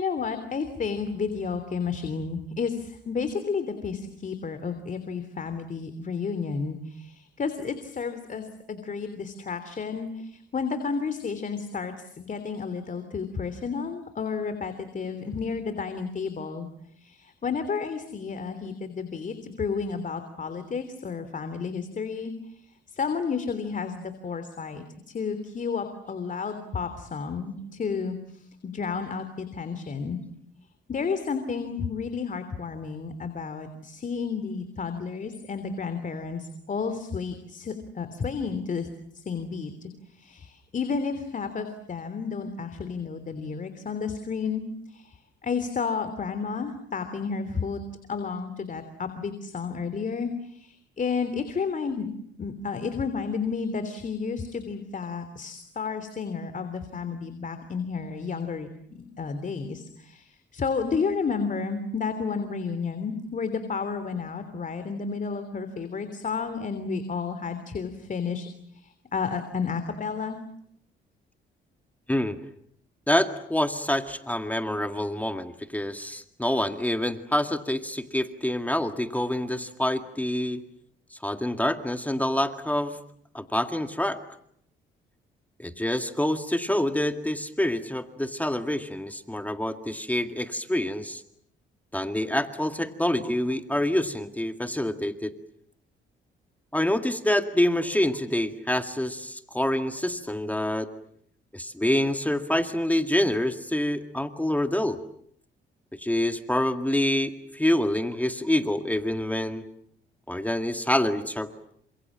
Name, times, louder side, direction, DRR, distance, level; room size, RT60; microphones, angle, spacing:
voice 1, 0.0-16.7 17.0-22.3 22.9-28.2 28.6-30.2 30.9-38.9 39.1-47.8 48.1-52.1 52.4-68.5 68.7-70.4, left 5 dB, 40° left, 9 dB, 3.2 m, -31 dB
voice 2, 73.1-80.6 81.1-83.0 83.3-84.2 85.6-91.2 91.9-95.3 96.7-100.9 101.5-105.0 105.9-109.6 110.3-111.7, left 1 dB, 10° left, 8 dB, 2.0 m, -26 dB
29.0 x 26.5 x 7.5 m, 0.68 s
cardioid pair, 90°, 20 cm